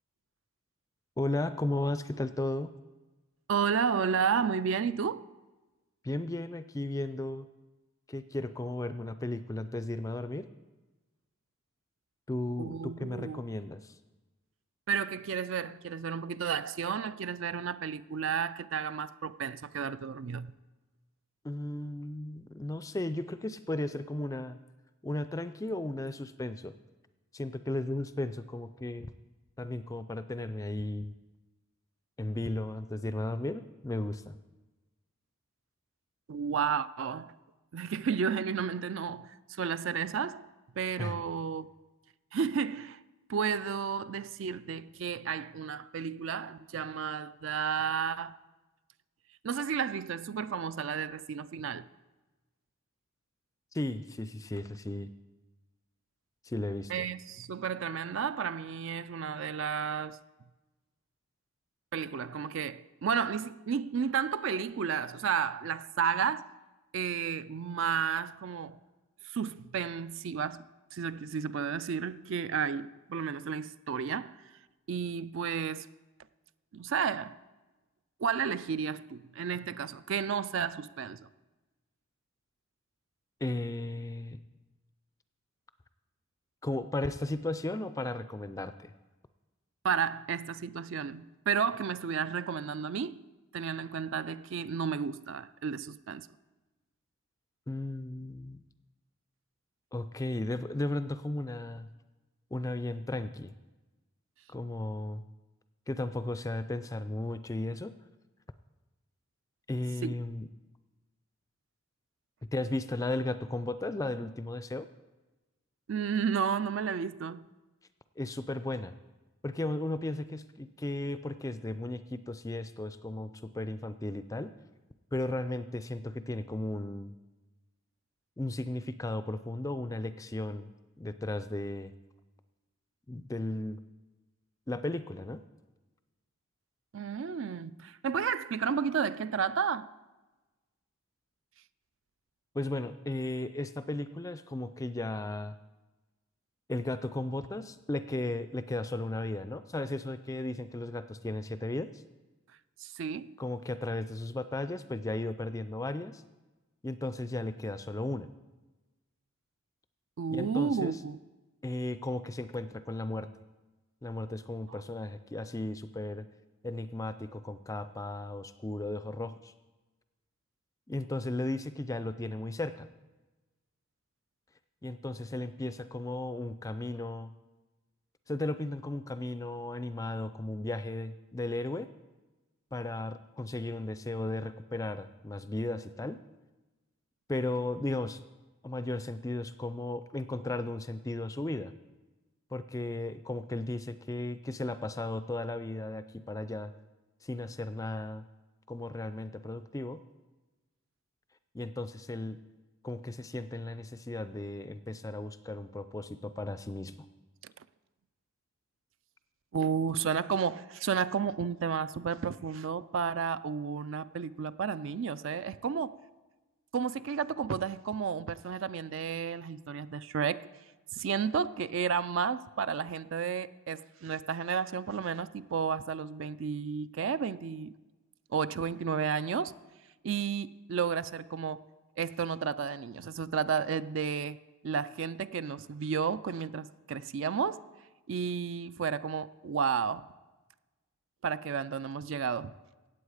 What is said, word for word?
Hola, ¿cómo vas? ¿Qué tal todo? Hola, hola, muy bien. ¿Y tú? Bien, bien, aquí viendo que quiero como verme una película antes de irme a dormir. ¿Tú, tú qué me Uh, recomiendas? ¿Pero qué quieres ver? ¿Quieres ver un poquito de acción o quieres ver una película que te haga más propenso a quedarte dormido? Mm, no sé, yo creo que sí podría ser como una, una tranqui o una de suspenso. Siento que les de suspenso como que también como para tenerme ahí en vilo antes de irme a dormir, me gusta. Wow. Yo genuinamente no suelo hacer esas, pero puedo decirte que hay una película llamada... No sé si la has visto, es súper famosa, la de Destino Final. Sí, sí, sí, sí, eso sí, sí lo he visto. Es súper tremenda, para mí es una de las películas, como que, bueno, ni, si- ni, ni tanto películas, o sea, las sagas eh, más como suspensivas, si se, si se puede decir, que hay, por lo menos en la historia. Y pues, no sé, ¿cuál elegirías tú en este caso? Que no sea suspenso. Eh, ¿Como para esta situación o para recomendarte? Para esta situación, pero que me estuvieras recomendando a mí, teniendo en cuenta de que no me gusta el de suspenso. Mm, ok, de, de pronto como una, una bien tranqui, como que tampoco sea de pensar mucho y eso. Eh, Sí. ¿Te has visto la del gato con botas, la del último deseo? No, no me la he visto. Es súper buena, porque uno piensa que es que porque es de muñequitos y esto es como súper infantil y tal, pero realmente siento que tiene como un, un significado profundo, una lección detrás de, del, la película, ¿no? Mm. ¿Me puedes explicar un poquito de qué trata? Pues bueno, eh, esta película es como que ya el gato con botas le, que, le queda solo una vida, ¿no? ¿Sabes eso de que dicen que los gatos tienen siete vidas? Sí. Como que a través de sus batallas, pues ya ha ido perdiendo varias y entonces ya le queda solo una. Y entonces, Uh. eh, como que se encuentra con la muerte. La muerte es como un personaje aquí, así súper enigmático, con capa, oscuro, de ojos rojos. Y entonces le dice que ya lo tiene muy cerca. Y entonces él empieza como un camino, se te lo pintan como un camino animado, como un viaje del héroe para conseguir un deseo de recuperar más vidas y tal. Pero, digamos, a mayor sentido es como encontrarle un sentido a su vida, porque como que él dice que, que se le ha pasado toda la vida de aquí para allá sin hacer nada como realmente productivo, y entonces él como que se siente en la necesidad de empezar a buscar un propósito para sí mismo. Uh, suena como, suena como un tema súper profundo para una película para niños, ¿eh? Es como, como sé que el gato con botas es como un personaje también de las historias de Shrek, siento que era más para la gente de es- nuestra generación, por lo menos, tipo hasta los veinte, ¿qué? veintiocho, veintinueve años, y logra ser como, esto no trata de niños, eso trata eh, de la gente que nos vio con- mientras crecíamos y fuera como, wow, para que vean dónde hemos llegado.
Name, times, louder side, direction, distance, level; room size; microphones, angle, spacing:
voice 1, 1.2-2.8 6.0-7.5 8.1-10.5 12.3-14.0 21.4-24.6 25.0-26.8 27.3-29.1 29.6-31.1 32.2-34.4 41.0-41.2 53.7-55.1 56.4-56.9 83.4-84.4 86.6-88.9 97.7-98.6 99.9-101.9 102.5-103.5 104.5-105.3 105.9-107.9 109.7-110.5 112.5-114.9 118.2-118.9 119.4-124.5 125.1-127.1 128.4-130.7 131.0-131.9 133.1-133.8 134.7-135.4 142.5-145.6 146.7-152.0 153.4-156.2 156.8-158.3 160.3-161.0 161.6-163.3 164.0-166.3 166.6-169.5 170.9-172.9 174.8-177.3 178.3-181.9 182.7-186.2 187.3-188.2 188.6-191.7 192.5-196.7 197.2-198.3 198.7-200.0 201.5-202.4 202.8-207.1, left 2 dB, 15° left, 0.3 m, -35 dB
voice 2, 3.5-5.2 12.6-13.4 14.9-20.5 36.3-37.4 37.7-40.5 40.8-41.7 42.3-43.0 43.3-48.4 49.4-51.8 56.9-60.2 61.9-66.5 66.9-68.8 69.2-70.7 70.9-74.4 74.9-75.9 76.7-77.4 78.2-81.2 89.8-93.2 93.5-96.3 110.0-110.1 115.9-117.5 136.9-139.9 152.8-153.4 160.2-161.2 164.7-164.8 209.5-216.0 216.7-220.4 220.9-227.7 228.3-229.5 230.0-231.6 232.0-234.4 234.6-237.6 238.1-240.1 241.2-242.5, right 7 dB, 60° right, 0.4 m, -32 dB
16.5 x 8.0 x 4.9 m
head